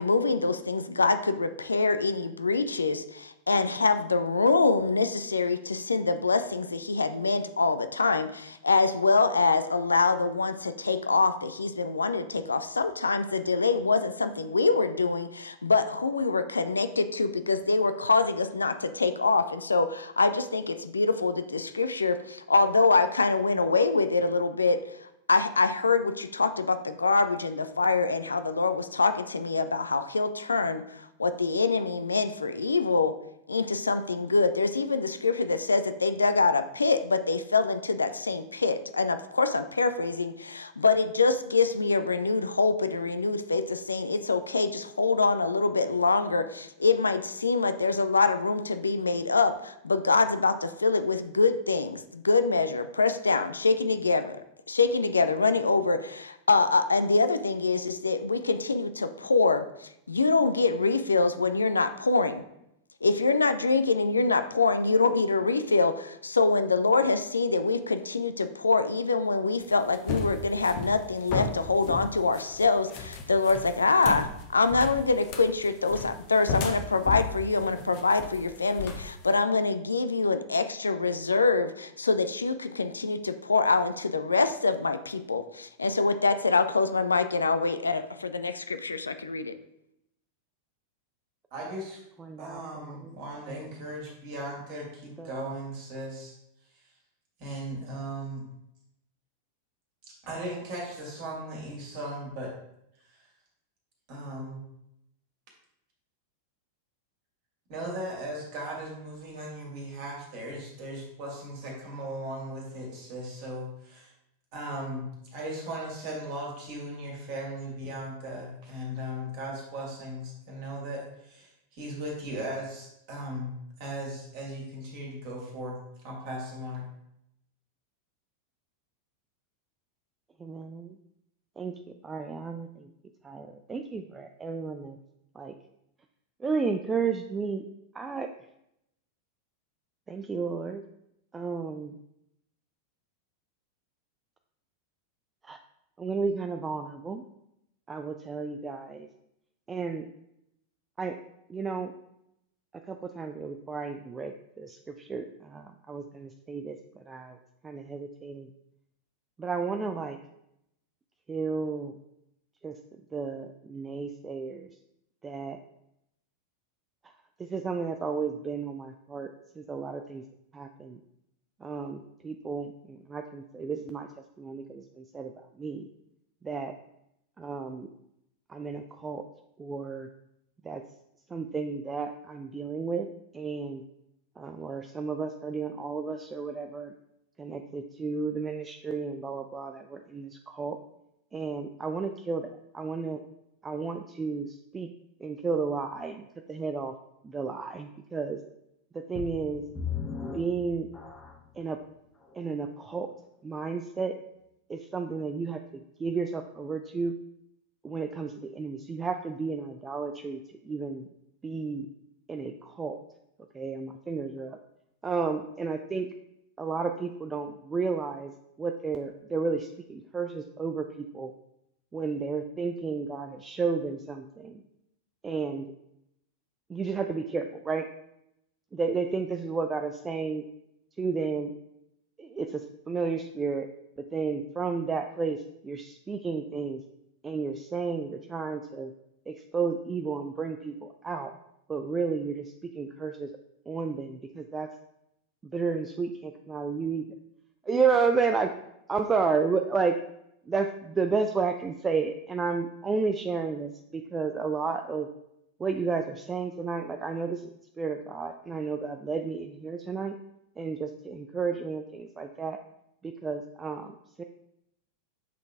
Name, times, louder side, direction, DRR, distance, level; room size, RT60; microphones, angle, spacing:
voice 1, 0.0-33.2 33.5-54.4 54.7-62.4 63.0-89.5, left 4 dB, 75° left, 11 dB, 0.4 m, -25 dB
sound 1, 69.6-79.3, left 5 dB, 45° left, 0.9 m, -35 dB
voice 2, 91.5-92.0 92.4-96.3 96.7-96.9 97.4-98.5 100.2-102.5 103.1-103.3 104.1-104.6 107.7-114.1 114.5-123.5 123.8-126.8, right 1 dB, 45° right, -2 dB, 2.2 m, -37 dB
voice 3, 92.2-93.2 95.2-95.3 130.4-131.0 131.6-131.7 132.0-132.9 133.2-135.0 135.3-135.5 136.4-137.6 137.9-138.3 140.1-140.8 141.3-142.0 145.4-145.6 146.0-147.2 147.9-149.1 149.7-150.1 151.0-151.2 151.5-151.9 152.7-157.4 157.6-158.5 159.4-160.2 161.3-161.9 162.6-164.7 165.2-165.6 167.4-170.2 170.5-171.0 171.6-174.1 174.4-175.9 176.4-176.7 177.4-177.9 178.5-179.2 179.6-180.1 180.6-180.8 181.3-183.1 183.3-183.8 184.4-186.9 187.4-190.8 191.3-193.2 193.6-194.9 195.2-196.9 197.2-198.4 198.9-199.6 200.2-200.9 201.6-201.8 202.3-203.1 203.4-204.2 204.7-207.2 207.8-211.1 211.4-211.9 212.3-213.0 213.5-214.6 215.0-216.1 216.6-218.3 218.6-221.3 221.9-224.6 225.2-225.7 226.7-227.9 228.7-230.4 231.0-231.5 232.2-233.7 234.0-236.8 237.2-238.9 239.3-241.3 241.7-243.3 243.7-244.7 245.4-247.1 247.6-248.5 248.9-250.0 250.5-255.1 255.6-257.5 257.8-260.2 260.6-262.6 263.0-264.2, right 5 dB, 15° right, 5 dB, 0.4 m, -32 dB
sound 2, 199.1-201.6 202.2-202.3 202.9-203.0, left 6 dB, 15° left, 1.3 m, -37 dB
7.4 x 3.9 x 3.5 m, 0.79 s
figure-of-eight pair, 90°, 0 cm